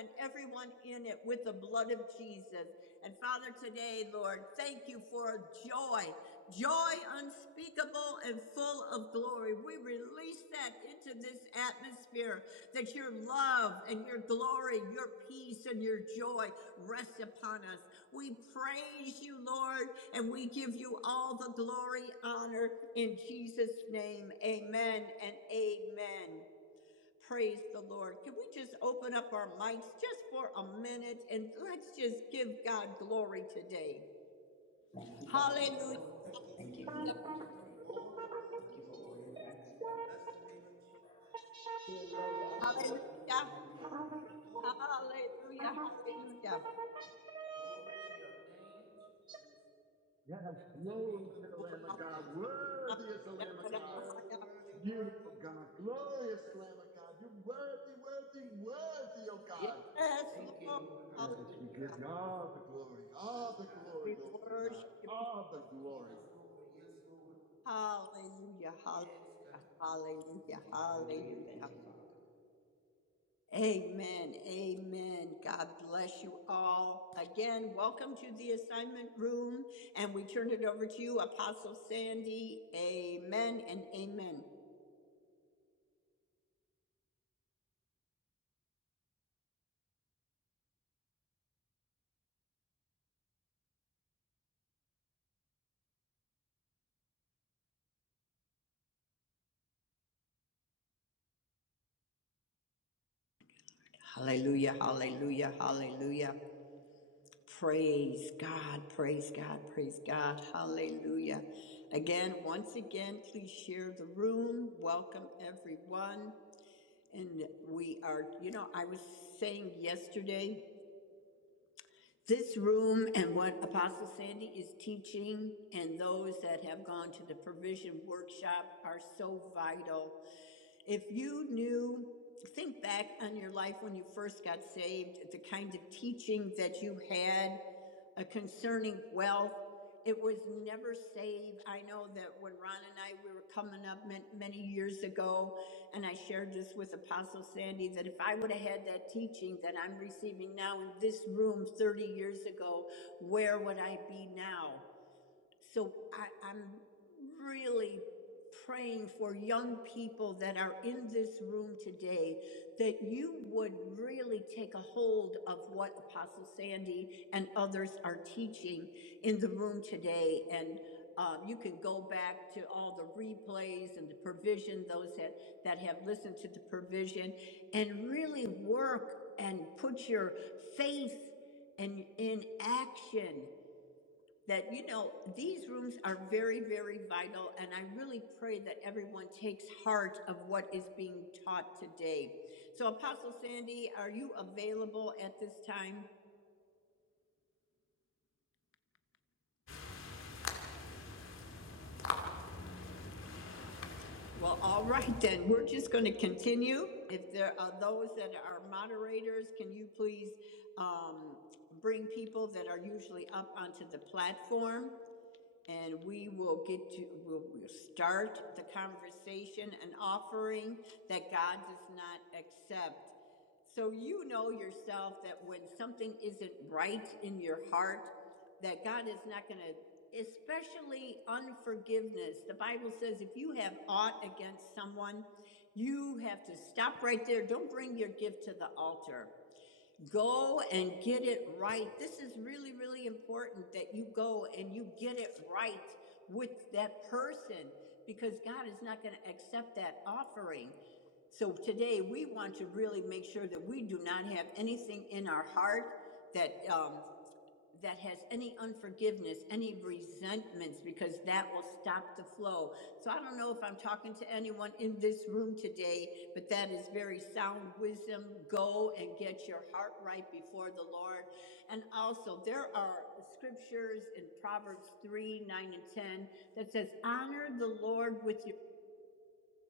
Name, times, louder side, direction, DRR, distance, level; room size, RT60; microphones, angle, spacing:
voice 1, 0.0-2.7 3.0-6.1 6.5-26.4 27.2-34.0 35.3-36.0 36.9-37.0 42.6-43.0 43.3-43.5 44.6-46.6 51.9-52.0 52.9-53.0 53.4-53.8 59.6-60.3 60.7-60.8 61.2-61.3 64.0-64.2 64.4-64.8 67.7-69.0 69.8-71.3 73.5-84.5 104.0-106.4 107.5-116.3 117.1-120.6 122.3-132.1 132.5-137.6 138.2-139.5 140.0-154.8 155.7-156.8 157.1-158.0 158.5-170.8 171.2-175.3 175.6-179.0 179.4-181.2 181.8-183.5 184.5-196.1 204.0-211.4 211.7-214.9 215.7-222.4 222.7-222.9 223.8-228.0 228.6-229.8 230.1-239.3 239.6-239.7 240.0-245.8 246.3-247.7 248.1-250.7 251.3-255.8 256.3-257.0 257.7-273.1 273.4-276.3 276.6-278.5, left 4 dB, 70° left, 11 dB, 0.9 m, -39 dB
voice 2, 34.9-35.7 36.6-37.8 38.6-39.9 41.0-41.3 41.9-44.2 45.6-45.7 50.9-51.3 51.8-52.1 52.4-52.8 53.4-53.5 63.6-63.9 65.8-66.3 69.9-70.0 70.6-72.0, equal, 30° left, 2 dB, 4.5 m, -52 dB
voice 3, 35.6-36.9 37.8-39.3 39.9-41.4 42.1-43.0 44.1-46.6 47.6-48.9 49.4-49.5 50.6-51.4 51.7-52.3 53.1-55.4 56.4-56.6 56.9-57.2 58.4-58.6 59.0-59.4 60.3-62.0 63.3-64.0 64.5-64.8 65.9-67.3 68.9-69.6, right 1 dB, 50° right, 1 dB, 5.5 m, -56 dB
voice 4, 36.9-37.4 38.0-38.6 39.4-39.5 39.8-40.3 40.9-43.0 43.8-44.7 45.6-46.3 46.5-48.2 48.6-49.4 50.3-54.0 54.8-55.1 55.4-59.8 61.2-64.3 64.6-66.2, right 2 dB, 25° right, 5 dB, 1.0 m, -45 dB
sound 1, 199.7-205.2, left 3 dB, 90° left, 2.4 m, -44 dB
28.5 x 27.0 x 4.7 m, 2.7 s
head